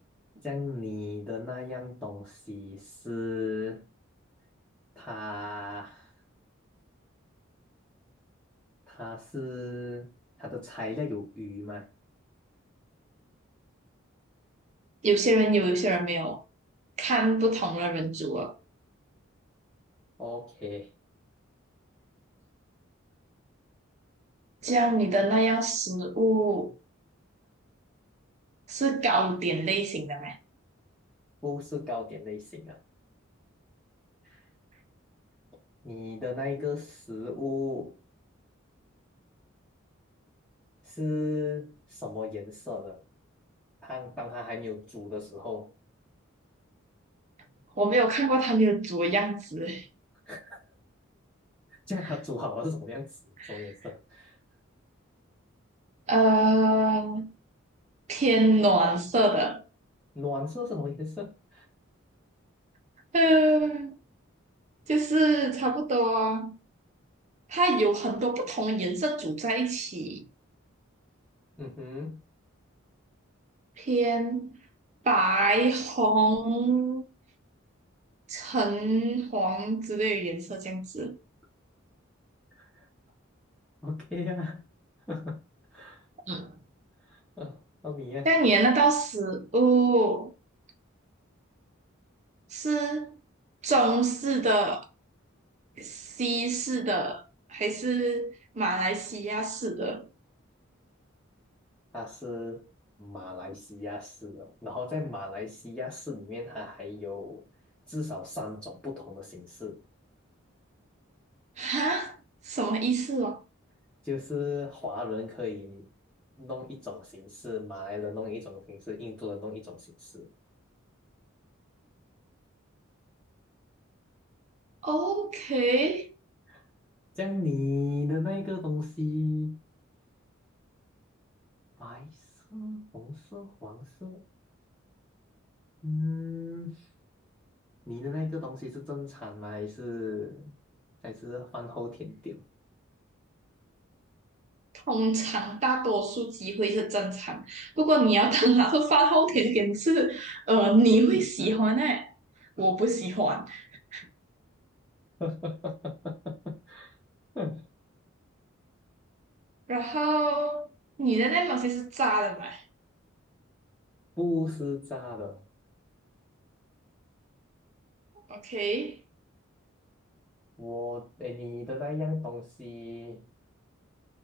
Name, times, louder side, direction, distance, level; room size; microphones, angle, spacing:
voice 1, 0.4-3.8 5.0-6.1 8.9-10.1 10.4-11.9 20.2-20.9 31.4-32.8 34.3-34.4 35.8-38.0 40.8-43.0 43.8-45.7 50.3-50.6 51.9-53.1 53.5-54.3 60.1-61.6 71.6-72.2 82.6-82.8 83.8-84.6 85.1-85.4 85.7-86.0 87.1-88.3 101.9-102.7 103.0-107.4 107.9-109.8 114.0-115.9 116.4-120.3 126.5-126.6 127.2-129.6 131.8-132.1 132.5-134.2 135.8-136.8 137.9-140.5 141.0-142.4 155.2-156.9 157.3-157.6 164.2-165.4 170.6-173.2, left 3 dB, 5° left, 0.7 m, -35 dB
voice 2, 15.0-16.4 17.0-18.5 24.6-26.7 28.7-30.4 47.8-49.9 53.4-53.6 56.1-57.3 58.1-59.6 63.1-64.0 64.9-66.6 67.5-70.2 73.8-74.5 75.0-77.0 78.3-81.2 86.3-86.5 88.2-90.3 92.5-93.1 93.6-94.8 95.8-97.2 97.5-100.1 111.6-112.1 112.5-113.4 124.8-126.1 144.9-152.1 152.6-153.6 153.9-154.1 159.7-160.7 161.0-162.6 168.3-169.0, right 2 dB, 35° right, 0.5 m, -25 dB
2.5 x 2.3 x 3.2 m
head